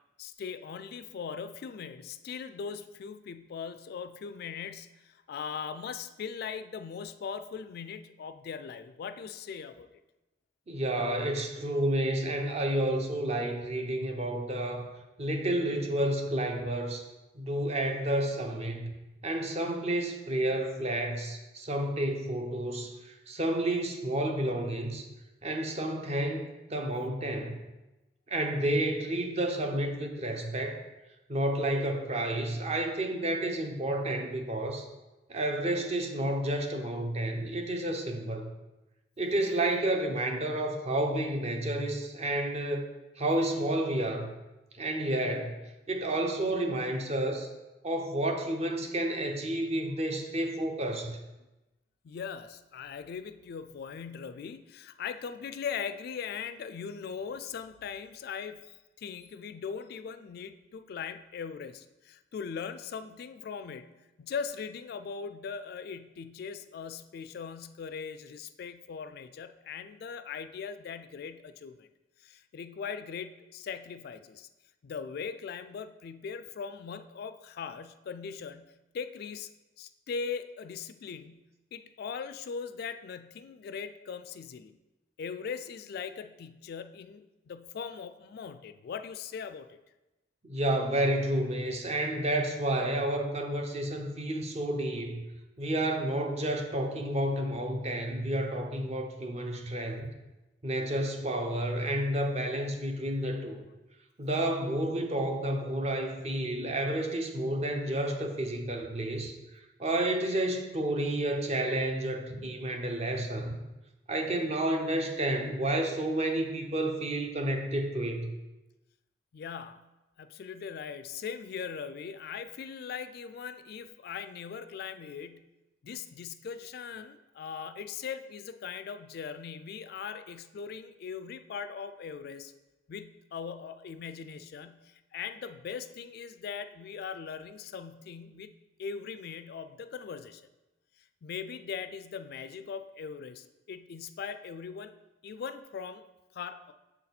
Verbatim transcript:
stay only for a few minutes. Still, those few peoples or few minutes uh, must feel like the most powerful minutes of their life. What you say about it? Yeah, it's true, Mace. And I also like reading about the little rituals climbers do at the summit. And some place prayer flags, some take photos, some leave small belongings, and some thank the mountain. And they treat the summit with respect, not like a prize. I think that is important because Everest is not just a mountain, it is a symbol. It is like a reminder of how big nature is and uh, how small we are. And yet, it also reminds us of what humans can achieve if they stay focused. Yes, I agree with your point, Ravi. I completely agree, and you know, sometimes I think we don't even need to climb Everest to learn something from it. Just reading about the, uh, it teaches us patience, courage, respect for nature, and the ideas that great achievement required great sacrifices. The way climber prepare from month of harsh condition, take risks, stay disciplined, it all shows that nothing great comes easily. Everest is like a teacher in the form of mountain. What do you say about it? Yeah, very true, Mace. And that's why our conversation feels so deep. We are not just talking about a mountain, we are talking about human strength, nature's power, and the balance between the two. The more we talk, the more I feel Everest is more than just a physical place. Uh, it is a story, a challenge, a dream, and a lesson. I can now understand why so many people feel connected to it. Yeah, absolutely right. Same here, Ravi. I feel like even if I never climb it, this discussion uh, itself is a kind of journey. We are exploring every part of Everest with our uh, imagination, and the best thing is that we are learning something with every minute of the conversation. Maybe that is the magic of Everest. It inspires everyone, even from far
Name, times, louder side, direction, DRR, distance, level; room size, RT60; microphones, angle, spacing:
voice 1, 0.2-9.9 52.0-63.9 64.2-71.9 72.2-74.5 74.8-79.5 79.8-81.4 81.7-84.7 85.2-89.8 119.3-119.8 120.2-125.4 125.8-132.5 132.9-138.5 138.8-140.4 141.2-144.9 145.2-146.0 146.3-146.7, left 6 dB, 60° left, 11 dB, 0.3 m, -40 dB
voice 2, 10.7-14.9 15.2-17.0 17.3-18.9 19.2-25.1 25.4-27.6 28.3-30.8 31.3-34.8 35.3-38.5 39.2-42.9 43.2-44.3 44.8-45.6 45.9-47.5 47.8-51.2 90.4-95.2 95.6-100.1 100.6-103.6 104.2-109.3 109.8-113.6 114.1-118.3, right 1 dB, 40° right, 4 dB, 0.7 m, -30 dB
6.8 x 4.3 x 4.1 m, 1.0 s
head